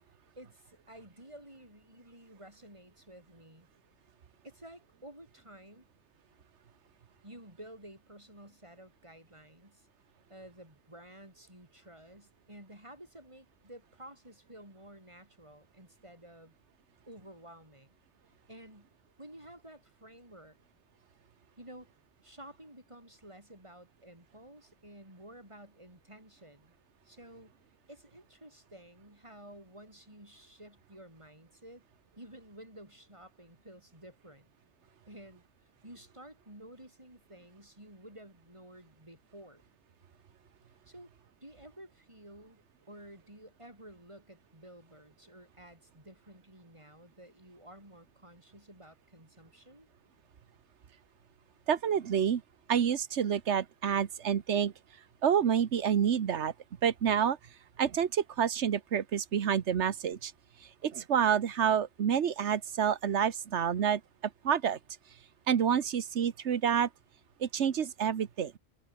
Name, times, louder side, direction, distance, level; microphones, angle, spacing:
voice 1, 0.4-3.7 4.4-5.9 7.2-9.9 10.3-16.6 17.1-17.9 18.5-18.9 19.2-20.6 21.6-21.9 22.2-26.7 27.0-27.6 27.9-31.8 32.2-34.5 35.1-35.4 35.8-39.6 40.9-41.1 41.4-42.6 42.9-49.9, right 1 dB, 25° right, 7.2 m, -52 dB
voice 2, 51.7-52.4 52.7-54.7 55.2-56.5 56.8-57.4 57.8-60.3 60.8-64.0 64.4-64.8 65.5-66.9 67.4-68.5, right 8 dB, 85° right, 1.3 m, -28 dB
omnidirectional pair, 1.1 m